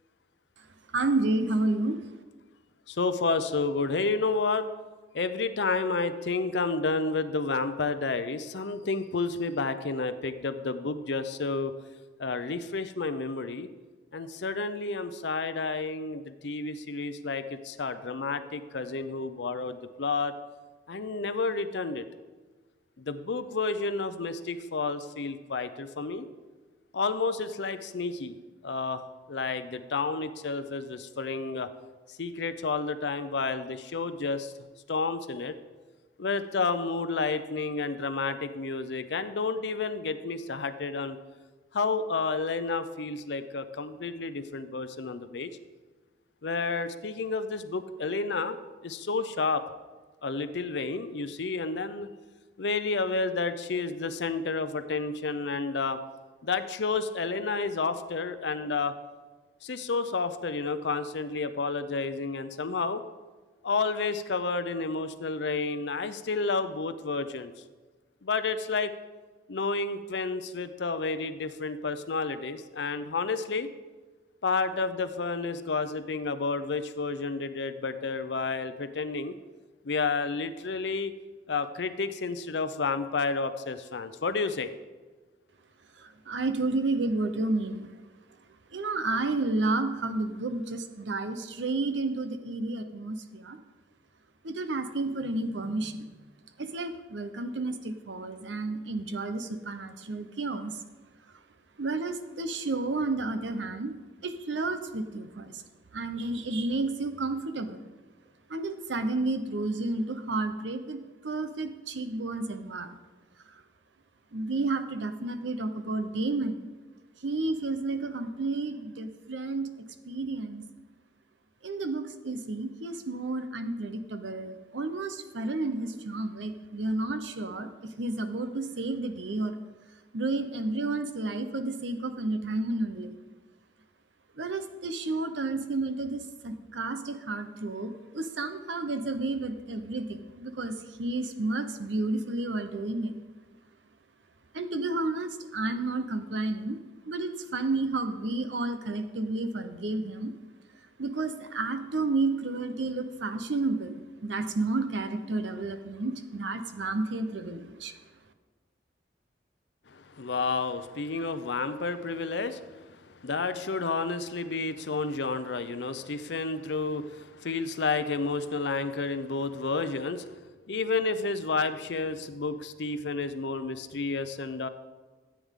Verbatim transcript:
I'm great. How are you? So far, so good. Hey, you know what? Every time I think I'm done with the Vampire Diaries, something pulls me back in. I picked up the book just so uh, refresh my memory, and suddenly I'm side eyeing the T V series like it's a dramatic cousin who borrowed the plot and never returned it. The book version of Mystic Falls feel quieter for me. Almost it's like sneaky, uh, like the town itself is whispering uh, secrets all the time, while the show just storms in it with uh, mood lightning and dramatic music. And don't even get me started on how uh, Elena feels like a completely different person on the page. Where speaking of this book, Elena is so sharp, a little vain, you see, and then very aware that she is the center of attention, and uh, that shows Elena is after, and uh, she's so softer, you know, constantly apologizing and somehow always covered in emotional rain. I still love both versions, but it's like knowing twins with uh, very different personalities, and honestly part of the fun is gossiping about which version did it better while pretending we are literally uh, critics instead of vampire obsessed fans. What do you say? I totally get what you mean. You know, I love how the book just dives straight into the eerie atmosphere without asking for any permission. It's like, welcome to Mystic Falls and enjoy the supernatural chaos. Whereas the show, on the other hand, it flirts with you first and then it makes you comfortable. And then suddenly throws you into heartbreak with perfect cheekbones and wow. We have to definitely talk about Damon. He feels like a complete different experience. In the books, you see, he is more unpredictable, almost feral in his charm. Like, we are not sure if he is about to save the day or ruin everyone's life for the sake of entertainment only. Whereas the show turns him into this sarcastic heartthrob who somehow gets away with everything because he smirks beautifully while doing it. And to be honest, I'm not complaining, but it's funny how we all collectively forgave him because the actor made cruelty look fashionable. That's not character development, that's vampire privilege. Wow, speaking of vampire privilege, that should honestly be its own genre. You know, Stephen through feels like emotional anchor in both versions. Even if his vibe shares book, Stephen is more mysterious and uh,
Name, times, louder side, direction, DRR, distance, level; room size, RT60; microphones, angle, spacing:
voice 1, 0.9-2.0 86.3-87.9 88.7-93.6 94.4-96.1 96.6-100.7 101.8-103.9 104.2-105.6 105.9-107.8 108.5-112.9 114.3-116.7 117.2-119.7 120.1-120.6 121.6-127.7 128.0-129.5 130.1-133.1 134.4-143.2 144.5-146.8 147.1-150.3 151.0-157.9, right 2 dB, 80° right, 9 dB, 0.8 m, -31 dB
voice 2, 2.9-4.7 5.1-11.7 12.2-13.7 14.1-20.3 20.9-22.0 23.0-26.3 26.9-28.4 28.6-31.7 32.2-34.5 34.9-35.6 36.2-41.2 41.7-45.5 46.4-48.6 48.8-49.6 50.2-52.1 52.6-56.0 56.4-58.9 59.6-63.0 63.6-67.5 68.2-68.9 69.5-73.7 74.4-79.3 79.8-81.1 81.5-84.7 159.9-174.7, left 4 dB, 70° left, 12 dB, 0.6 m, -30 dB
13.5 x 8.6 x 3.7 m, 1.3 s
head